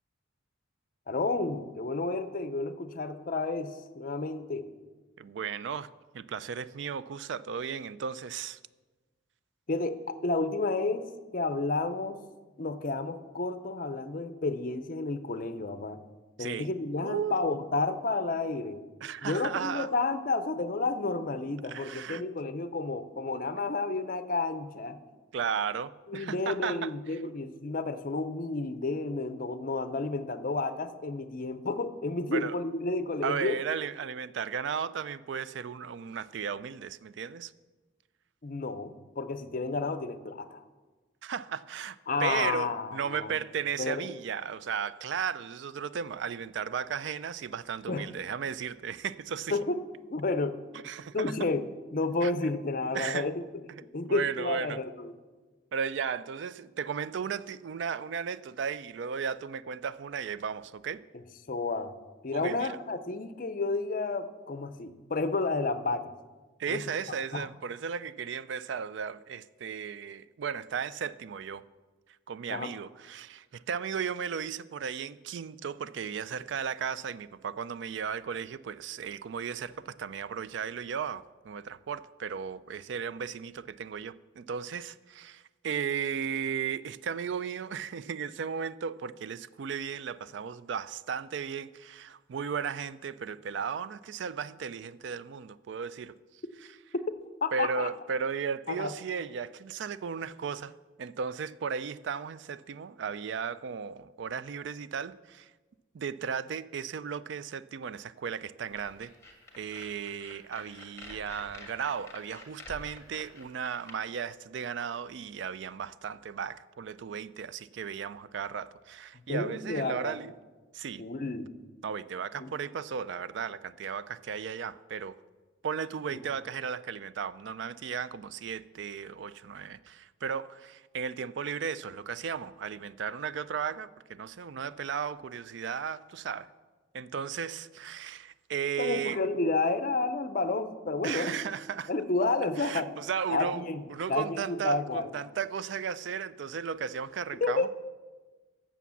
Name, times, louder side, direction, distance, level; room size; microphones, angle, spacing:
voice 1, 1.1-3.7 4.0-4.6 9.7-11.1 11.3-12.2 12.6-16.0 16.4-18.8 19.2-25.0 26.1-33.6 38.4-40.6 42.1-43.3 43.8-44.1 47.9-48.1 49.5-49.8 50.1-50.6 51.1-51.6 51.9-53.4 53.9-55.1 61.5-61.9 62.2-66.1 66.7-66.8 67.3-67.5 72.5-72.7 97.4-97.9 98.7-98.9 119.3-120.1 121.0-121.5 122.4-122.5 138.8-141.4 141.9-142.9 143.3-145.1 147.4-147.7, left 3 dB, 45° left, 0.6 m, -31 dB
voice 2, 5.2-5.9 6.1-8.6 16.4-16.7 17.0-17.3 19.0-19.9 21.7-22.2 25.3-27.2 32.3-32.6 33.2-37.5 41.2-49.6 50.7-51.3 52.2-52.3 52.9-53.3 54.1-54.8 55.7-61.0 62.3-62.8 66.6-71.6 72.3-96.1 96.6-96.8 97.5-100.7 101.0-105.5 105.9-109.1 109.6-120.3 120.7-121.0 121.8-125.2 125.6-136.5 136.9-139.2 141.0-141.9 142.6-143.6 143.9-147.7, right 7 dB, 60° right, 0.3 m, -35 dB
Bed Sex Sounds, 108.7-113.9, left 2 dB, 15° left, 1.5 m, -48 dB
8.4 x 7.0 x 7.0 m
head